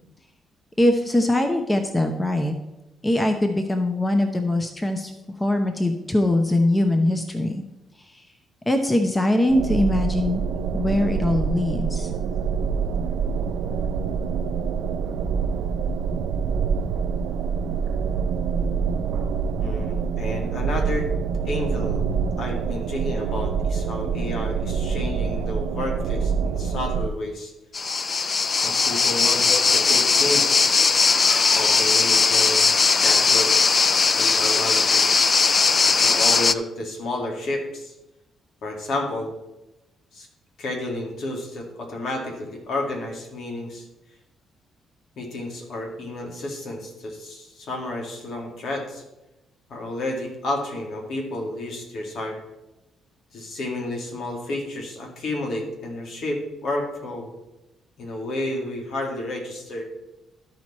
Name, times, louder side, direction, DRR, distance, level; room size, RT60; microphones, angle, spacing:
voice 1, 0.8-2.5 3.0-5.1 5.4-7.6 8.0-8.2 8.7-10.4 10.7-12.1, left 1 dB, 15° left, 5 dB, 0.8 m, -22 dB
sound 1, 9.5-27.1, right 6 dB, 85° right, 0.5 m, -26 dB
voice 2, 19.6-21.1 21.4-22.0 22.4-27.5 28.6-30.7 31.5-32.7 33.0-35.2 36.0-37.9 38.6-39.3 40.1-40.3 40.6-43.9 45.2-49.0 49.7-52.4 53.3-57.3 58.0-59.9, left 1 dB, 65° left, 1 dB, 2.1 m, -31 dB
sound 2, 27.7-36.5, left 4 dB, 35° left, 0.4 m, -19 dB
13.0 x 4.6 x 4.3 m, 0.98 s
cardioid pair, 90°, 0 cm